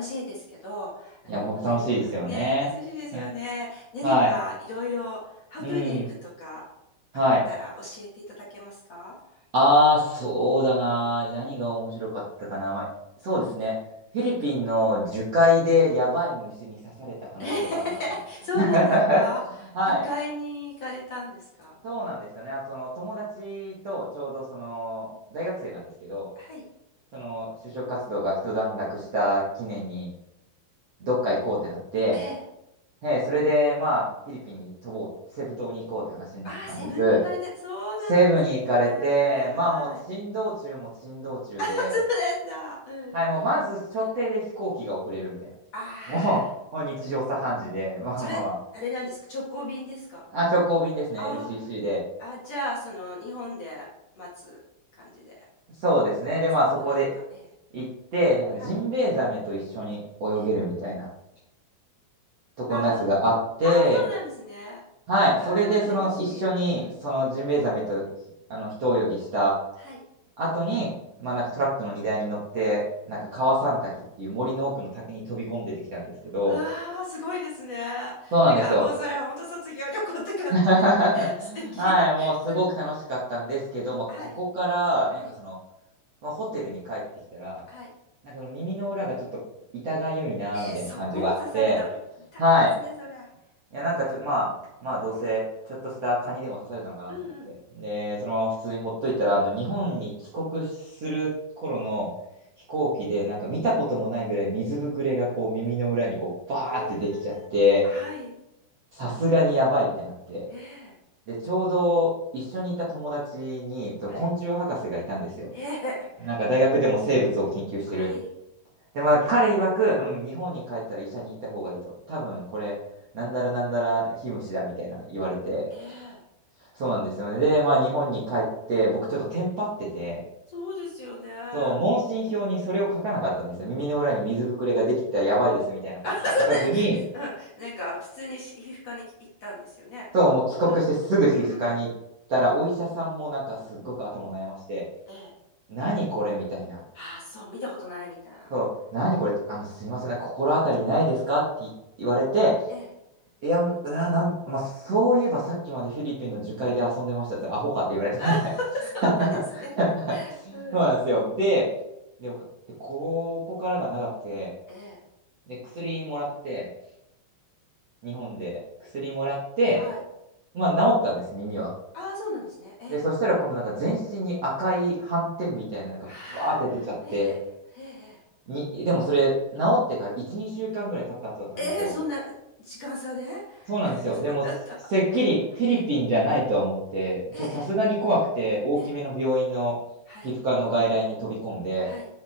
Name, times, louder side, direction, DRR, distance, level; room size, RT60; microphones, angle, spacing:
voice 1, 0.0-1.8 2.2-6.6 7.5-9.1 17.4-19.4 19.9-21.7 26.4-26.7 32.1-32.4 36.4-40.0 41.6-43.2 44.0-44.1 45.7-46.4 48.2-48.4 48.7-50.2 51.2-51.7 52.2-53.9 54.2-54.6 55.0-55.3 56.3-56.5 57.3-57.4 58.6-58.7 60.3-60.5 62.7-63.0 63.6-64.8 65.4-66.4 66.7-66.9 69.8-70.0 76.5-80.6 81.1-82.7 84.1-84.3 85.1-85.3 87.7-87.9 90.5-92.0 92.3-92.4 92.7-93.3 93.8-94.0 97.1-97.5 106.6-107.5 107.8-108.3 110.5-111.0 114.1-114.3 115.5-116.3 117.9-118.3 125.7-126.2 130.5-131.8 136.0-136.9 137.1-139.1 139.4-140.1 140.6-140.8 141.2-141.6 145.1-145.3 146.9-148.5 152.7-152.8 158.2-159.1 159.6-159.7 160.1-160.8 164.7-165.0 169.7-170.0 171.9-173.0 176.0-176.6 177.0-177.4 177.7-178.2 181.6-182.2 182.6-183.9 184.4-184.7 185.7-185.8 187.3-187.7 188.8-188.9 190.1-190.3 191.8-192.1, left 1 dB, 50° left, -5 dB, 2.1 m, -34 dB
voice 2, 1.3-2.7 3.1-3.2 4.0-4.3 5.6-6.0 7.1-7.5 9.5-12.2 12.5-12.8 13.2-13.7 14.1-17.5 18.5-19.2 19.7-20.0 21.8-26.3 27.1-30.1 31.0-32.2 33.0-35.1 35.3-37.2 38.1-41.9 43.1-45.5 46.1-46.4 46.7-48.6 50.3-52.0 55.8-57.1 57.7-57.8 58.1-61.1 62.6-64.0 65.1-68.0 68.5-69.5 70.4-70.9 71.2-73.9 74.2-76.6 78.3-78.8 80.5-85.5 86.2-87.0 87.3-87.6 88.2-89.4 89.8-91.8 92.4-92.7 93.7-94.5 94.8-95.4 95.8-97.1 97.5-100.7 101.0-101.3 101.6-102.1 102.7-107.8 108.9-110.5 111.3-115.5 116.3-118.1 118.9-121.8 122.1-122.7 123.1-125.7 126.8-130.2 131.5-136.0 136.5-137.0 140.1-141.9 142.3-144.8 145.7-146.8 148.5-151.7 152.0-152.5 153.4-158.3 159.8-161.7 162.2-162.3 162.8-164.5 165.5-166.7 168.0-168.6 168.9-169.8 170.5-171.7 172.9-177.3 178.5-181.5 181.8-181.9 183.7-184.5 184.9-189.7 190.2-191.9, equal, 55° right, -7 dB, 1.8 m, -25 dB
11.0 x 6.2 x 3.7 m, 0.86 s
omnidirectional pair, 6.0 m